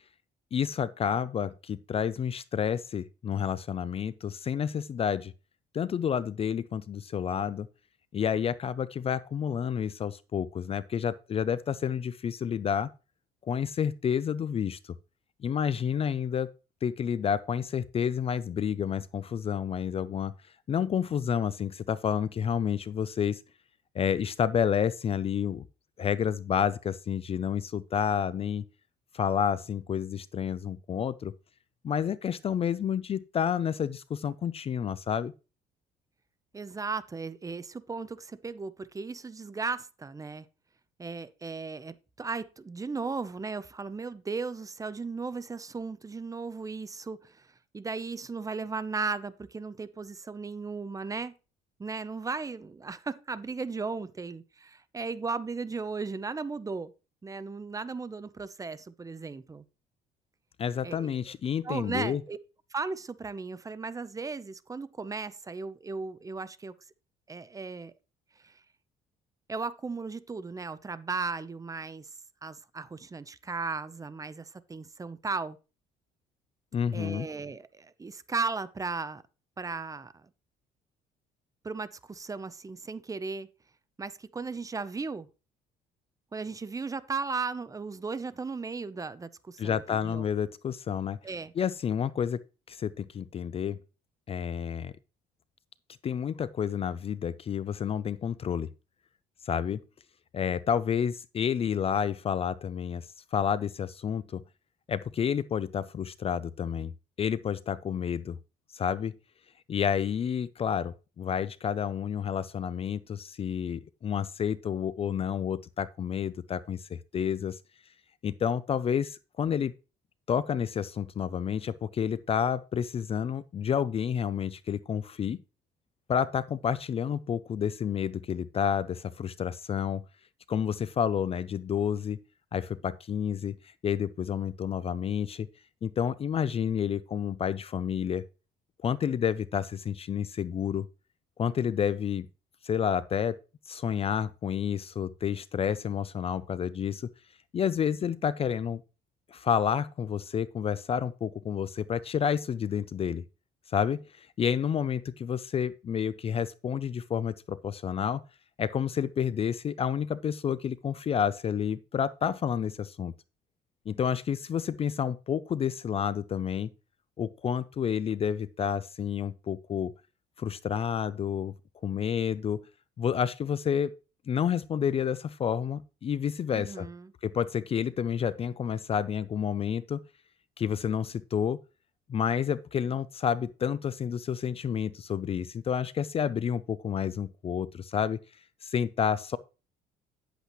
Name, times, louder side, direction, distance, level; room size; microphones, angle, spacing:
voice 1, 0.5-5.3 5.7-7.7 8.1-12.9 13.4-14.9 15.4-16.5 16.8-20.3 20.7-23.4 23.9-25.6 26.0-28.6 29.1-31.3 31.8-35.3 60.6-62.2 76.7-77.3 89.6-91.2 91.6-92.4 92.7-93.8 94.3-94.9 96.0-98.7 99.4-99.8 100.3-103.1 103.3-104.4 104.9-106.9 107.2-108.4 108.7-109.1 109.7-117.6 118.2-119.7 120.3-125.4 126.1-130.0 130.5-132.2 132.5-135.5 135.8-138.3 138.8-140.9 141.4-142.3 142.6-143.4 143.7-147.1 147.5-148.8 149.3-153.2 153.7-158.2 158.6-163.1 163.9-166.7 167.2-169.9 170.4-171.5 171.8-172.6 173.0-173.9 174.3-176.9 177.2-180.0 180.6-181.6 182.1-188.2 188.6-189.4, left 8 dB, 35° left, 0.4 m, -30 dB
voice 2, 36.5-40.5 41.0-47.5 47.7-51.4 51.8-56.9 57.2-59.6 60.8-61.1 61.6-62.4 62.7-66.7 67.3-67.9 68.4-68.5 69.5-72.1 72.4-75.6 76.9-79.2 79.6-80.1 81.6-83.5 84.0-85.3 86.3-90.3 91.2-91.5 176.5-177.1, right 4 dB, 20° right, 0.7 m, -36 dB
9.9 x 8.1 x 3.0 m
cardioid pair, 110°, 17 cm